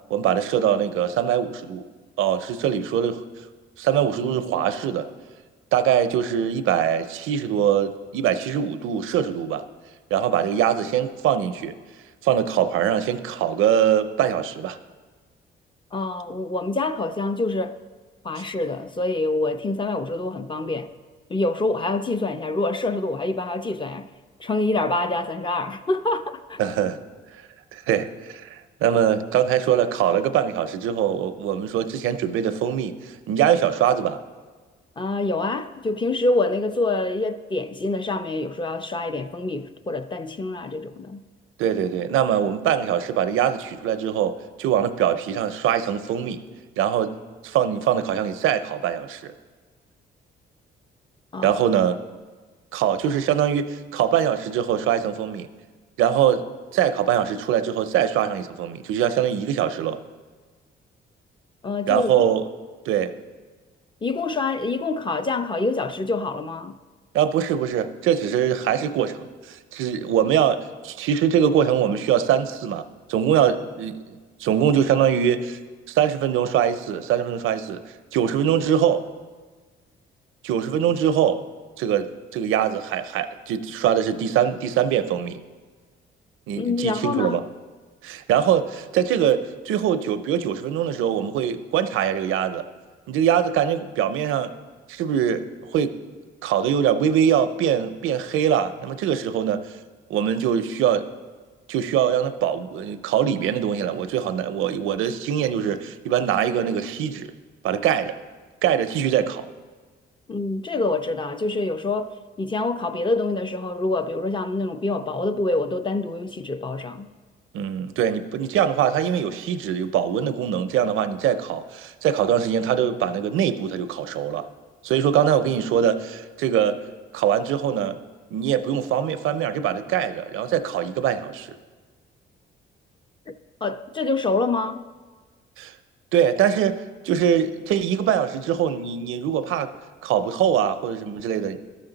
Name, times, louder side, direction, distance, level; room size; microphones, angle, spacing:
voice 1, 0.1-1.8 2.2-3.2 3.8-5.1 5.7-9.6 10.1-11.7 12.2-14.8 26.6-27.0 27.7-34.2 41.6-44.3 44.6-46.4 46.8-47.1 47.4-49.3 51.4-52.0 52.7-55.5 56.0-56.4 56.7-60.0 61.9-62.4 62.9-63.1 67.1-70.6 70.8-72.8 73.1-74.0 74.4-75.6 75.9-77.8 78.1-79.0 80.4-81.4 81.8-82.1 82.3-85.4 86.5-87.4 88.0-92.6 93.1-94.5 94.9-95.4 95.7-95.9 96.4-99.6 100.1-101.0 101.7-107.3 107.6-108.1 108.6-109.5 117.5-124.4 124.8-126.8 127.1-128.0 128.3-131.5 135.6-135.8 136.1-136.8 137.0-139.7 140.0-141.6, right 9 dB, 85° right, 0.5 m, -22 dB
voice 2, 15.9-17.7 18.2-20.9 21.3-24.1 24.4-26.6 35.0-41.2 51.3-51.6 61.6-62.2 64.0-66.8 86.6-87.4 110.3-112.1 112.4-117.1 133.6-134.8, left 2 dB, 25° left, 0.5 m, -26 dB
12.5 x 6.4 x 3.9 m
cardioid pair, 95°, 21 cm